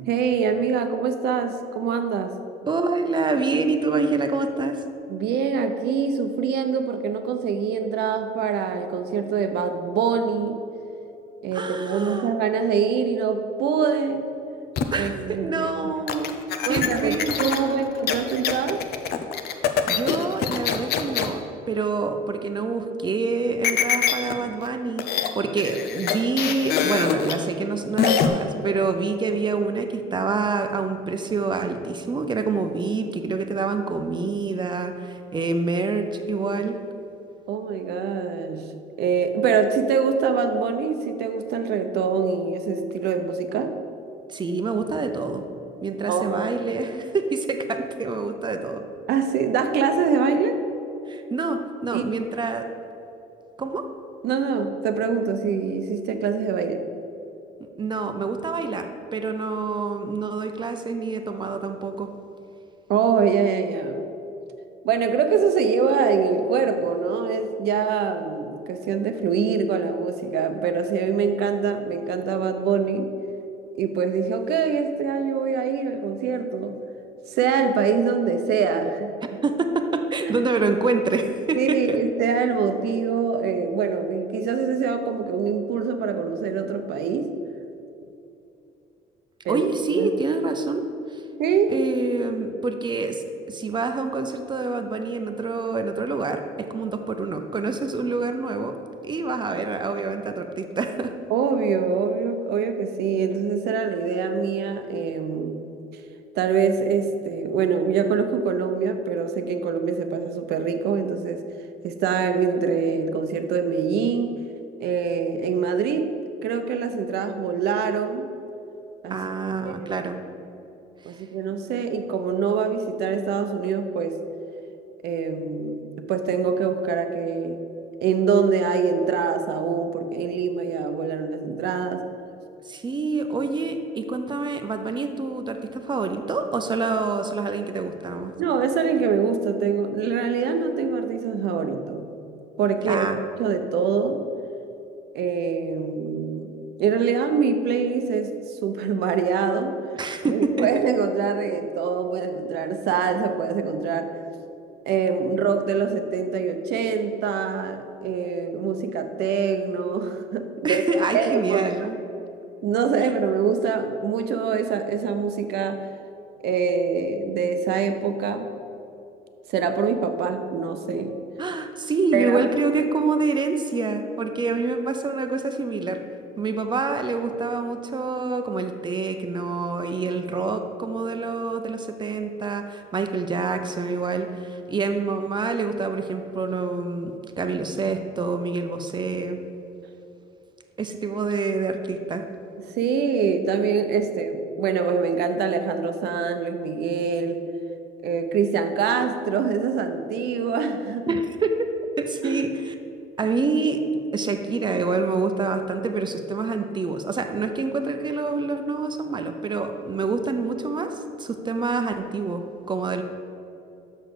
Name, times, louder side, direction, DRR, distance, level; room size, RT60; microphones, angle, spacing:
voice 1, 0.0-2.3 5.1-10.6 11.4-14.2 14.9-15.9 16.7-18.8 37.5-38.7 39.0-43.7 46.1-46.5 49.1-50.6 51.9-52.0 54.2-56.8 62.9-64.0 64.8-73.1 73.7-76.8 77.3-79.1 80.2-80.5 81.5-87.3 89.4-89.7 90.0-90.1 91.4-91.7 101.3-105.6 106.4-111.4 111.8-114.4 114.8-116.1 116.4-118.3 119.0-119.2 119.7-120.1 121.0-124.1 125.0-127.6 128.0-132.0 138.4-142.2 142.6-143.1 143.4-144.2 145.1-146.5 146.8-149.8 150.3-154.1 154.9-160.8 161.1-161.9 162.6-165.8 166.4-168.5 169.5-171.1 172.1-172.5 192.7-197.4 198.0-201.1 202.2-202.4, right 6 dB, 75° right, 8 dB, 0.7 m, -24 dB
voice 2, 2.6-4.8 11.5-12.3 14.9-16.3 16.7-17.9 19.6-25.0 25.3-36.8 44.3-45.4 45.8-48.8 51.1-52.6 53.6-53.8 57.8-62.1 79.4-82.0 89.5-90.9 91.1-91.2 91.7-93.2 93.5-101.1 119.1-120.2 132.7-138.3 142.9-143.2 150.0-150.7 160.6-162.0 171.4-176.0 176.4-189.4 190.8-192.2 201.1-201.5 202.0-202.7 203.2-203.8 204.1-213.0, right 4 dB, 25° right, 7 dB, 0.7 m, -26 dB
sound 1, 14.8-15.1 16.1-21.3 23.6-24.3 24.7-24.8 25.0-25.3 25.6-27.3 28.0-28.3, left 8 dB, 70° left, 0.7 m, -24 dB
6.3 x 6.2 x 6.7 m, 2.8 s
cardioid pair, 110°, 17 cm